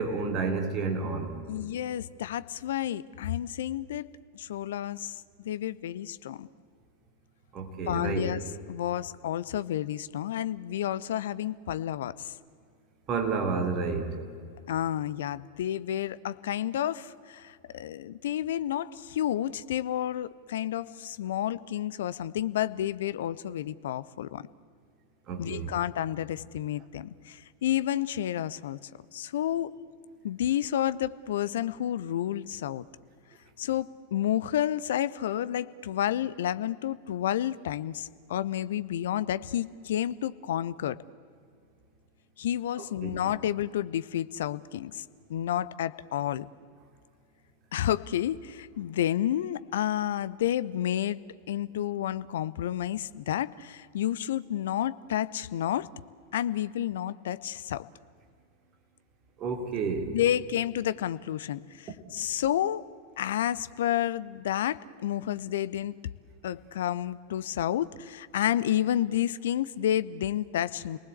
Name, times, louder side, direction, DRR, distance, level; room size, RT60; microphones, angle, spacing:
voice 1, 0.0-1.3 7.5-8.3 13.1-14.2 25.3-25.7 43.0-43.2 59.4-60.2, right 4 dB, 30° right, 4 dB, 3.5 m, -30 dB
voice 2, 1.5-4.1 4.3-6.5 7.9-8.4 8.7-12.3 14.7-24.4 25.4-28.8 29.1-29.8 30.2-32.8 33.6-41.0 42.4-45.0 45.3-46.5 47.7-51.2 51.5-55.9 56.3-57.9 60.1-62.8 63.2-65.9 66.4-71.0, left 11 dB, 60° left, 16 dB, 0.7 m, -30 dB
29.5 x 19.5 x 8.3 m, 2.3 s
figure-of-eight pair, 90°, 0 cm